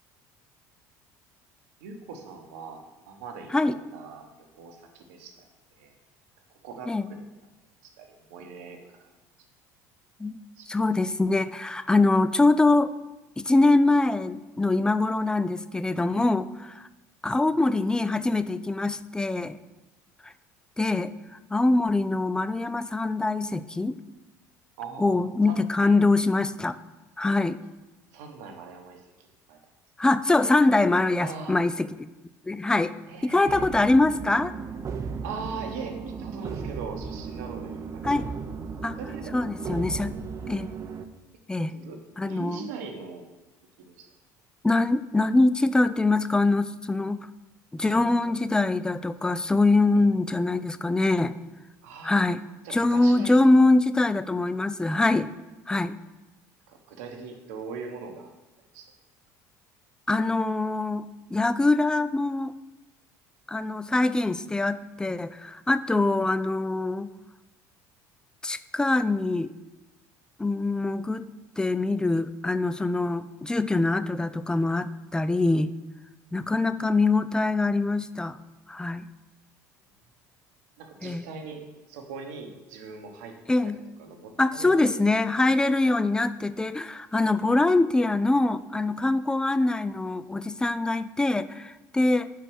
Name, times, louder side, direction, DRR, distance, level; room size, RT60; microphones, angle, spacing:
voice 1, 1.8-4.2 4.5-5.5 5.8-5.9 6.5-7.2 7.8-9.1 10.6-10.7 24.8-25.9 28.1-29.6 31.2-31.7 33.1-33.7 35.2-38.0 39.0-39.3 41.7-42.0 42.2-43.3 43.8-44.1 47.8-48.3 49.9-50.0 51.8-52.2 52.6-53.4 56.7-58.3 58.7-58.9 80.8-83.3 83.6-85.1, right 5 dB, 80° right, 4 dB, 1.0 m, -41 dB
voice 2, 10.7-12.9 13.4-16.9 17.2-19.6 20.2-20.3 20.8-21.1 21.5-24.0 25.0-26.8 27.2-27.6 30.0-31.9 32.5-32.9 33.2-34.5 38.0-38.3 38.8-39.0 39.3-40.2 40.5-40.8 41.5-41.8 42.2-42.7 44.6-47.3 47.7-51.4 52.0-52.4 52.7-55.3 55.7-56.0 60.1-62.5 63.5-67.1 68.4-69.5 70.4-71.3 71.6-75.7 76.3-78.4 78.7-79.1 81.0-81.2 83.5-83.8 84.4-92.3, left 2 dB, 10° left, 14 dB, 0.3 m, -23 dB
sound 1, 33.5-41.0, right 5 dB, 35° right, 0.6 m, -36 dB
5.1 x 4.6 x 6.1 m, 1.1 s
hypercardioid pair, 75°, 9 cm